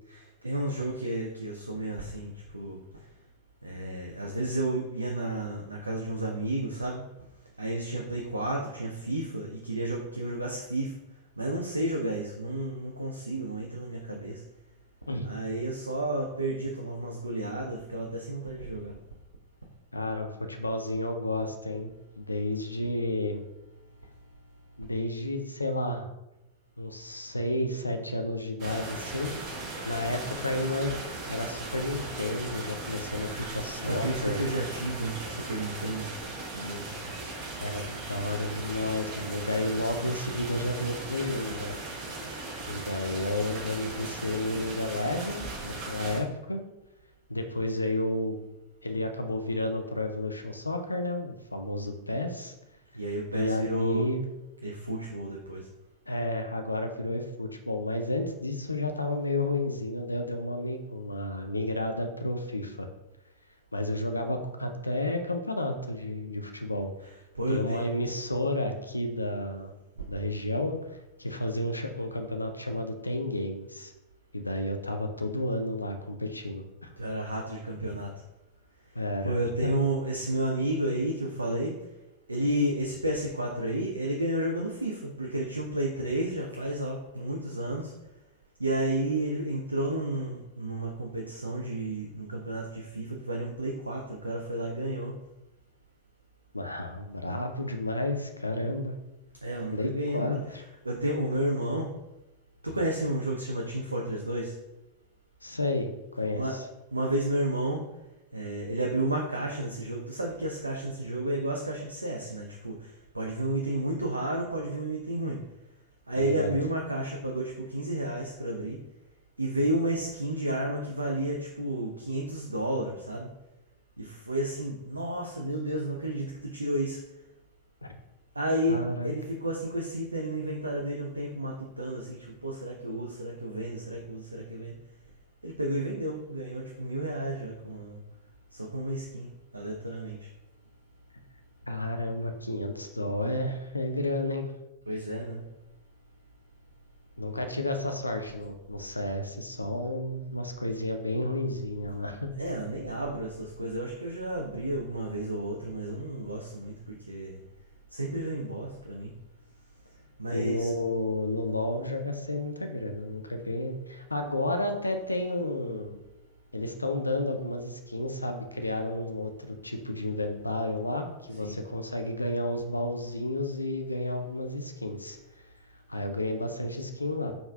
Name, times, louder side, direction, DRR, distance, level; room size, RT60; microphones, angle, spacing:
voice 1, 0.1-2.8 3.6-7.0 7.6-11.0 11.4-14.4 15.2-18.9 33.8-36.1 36.5-36.8 52.9-54.1 54.6-55.7 67.4-67.9 77.0-78.1 79.2-81.7 82.3-87.9 88.6-95.1 99.4-101.9 102.6-104.5 106.3-106.6 106.9-107.8 108.3-115.4 116.1-118.8 119.4-123.3 124.0-127.0 128.4-134.7 135.4-138.0 138.5-140.3 144.9-145.4 152.4-157.4 157.9-159.1 160.2-160.7 171.4-171.6, right 1 dB, 80° right, 0 dB, 0.3 m, -32 dB
voice 2, 19.9-21.9 22.2-23.4 24.8-26.1 26.8-29.3 29.6-30.9 31.3-34.4 37.6-41.7 42.7-46.6 47.3-48.4 48.8-52.5 53.3-54.3 56.1-62.9 63.7-66.9 67.5-69.7 70.1-73.9 74.3-76.9 78.9-79.4 79.6-79.7 96.5-98.9 99.7-100.6 105.4-105.9 106.1-106.4 116.2-116.5 127.8-128.0 128.7-129.1 141.7-144.5 147.2-152.3 160.3-166.0 166.5-175.2 175.9-177.3, left 1 dB, 85° left, 5 dB, 0.3 m, -31 dB
sound 1, 28.6-46.2, right 2 dB, 40° right, 0.7 m, -38 dB
4.9 x 2.4 x 2.3 m, 0.95 s
figure-of-eight pair, 90°, 0 cm